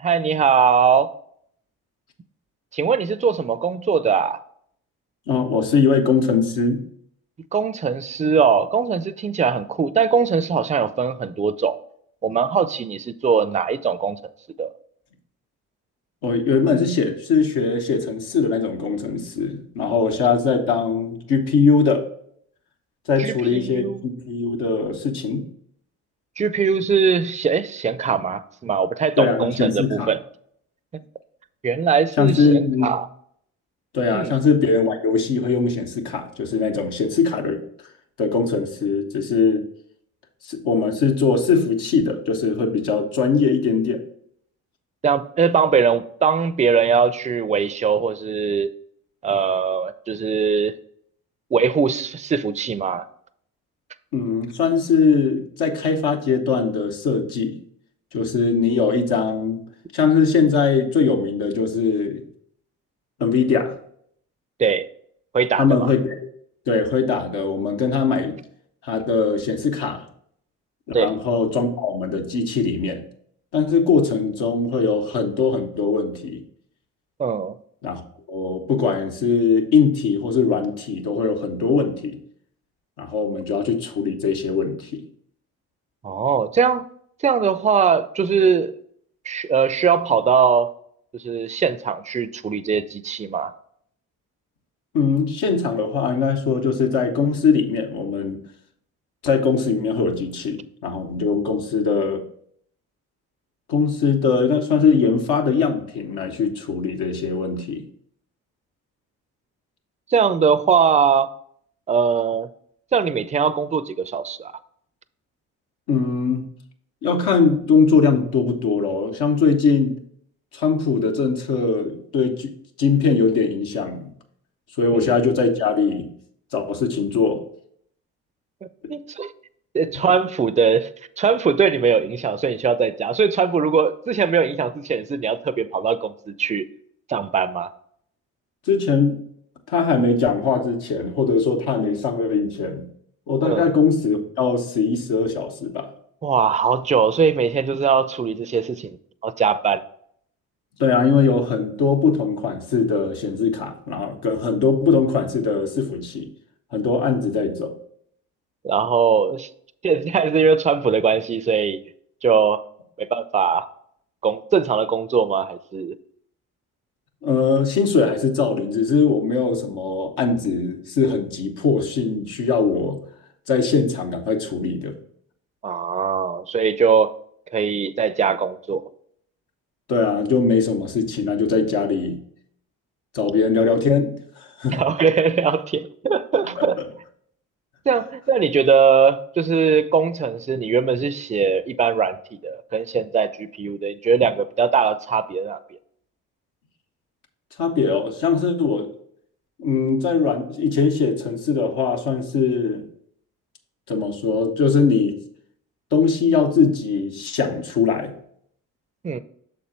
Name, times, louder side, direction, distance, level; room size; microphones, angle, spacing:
voice 1, 0.0-1.1 2.7-4.4 7.5-11.8 12.2-14.2 14.6-14.7 23.2-24.0 26.4-30.2 31.6-33.1 34.1-34.3 45.0-48.7 49.2-50.7 51.5-53.0 64.6-64.9 65.3-65.9 70.9-71.1 77.2-77.5 86.0-86.8 87.2-88.7 89.3-90.7 91.2-93.5 110.1-111.3 111.9-112.5 112.9-114.5 124.9-125.1 128.9-129.3 129.7-130.9 131.2-136.6 137.1-137.7 143.4-143.7 146.2-149.0 149.2-149.8 158.6-159.5 159.8-161.8 162.2-162.6 163.0-163.7 164.2-165.9 175.6-177.1 177.5-178.8 184.7-186.8 187.9-192.2 192.4-195.6 209.0-209.2, right 6 dB, 20° right, 0.4 m, -20 dB
voice 2, 5.3-6.8 16.2-22.0 23.1-25.4 29.2-30.1 32.2-32.9 33.9-37.6 38.2-39.6 40.4-44.0 54.1-57.6 58.1-59.6 59.9-62.2 63.2-63.8 65.6-66.0 66.7-68.4 68.8-70.0 71.0-73.0 73.5-76.4 77.8-78.0 78.3-82.2 83.0-85.0 94.9-98.4 99.2-102.3 103.7-107.8 115.9-116.5 117.0-120.0 120.5-122.5 122.8-124.1 124.8-126.1 126.5-127.4 138.7-139.2 139.7-142.9 143.3-145.9 150.8-156.3 156.7-157.7 167.2-173.0 173.5-174.9 179.9-182.2 183.1-184.8 186.6-186.7 197.6-198.9 199.6-202.8 203.9-205.2 205.9-208.1, left 5 dB, 80° left, 1.0 m, -21 dB
6.5 x 4.4 x 4.3 m
supercardioid pair, 45°, 39 cm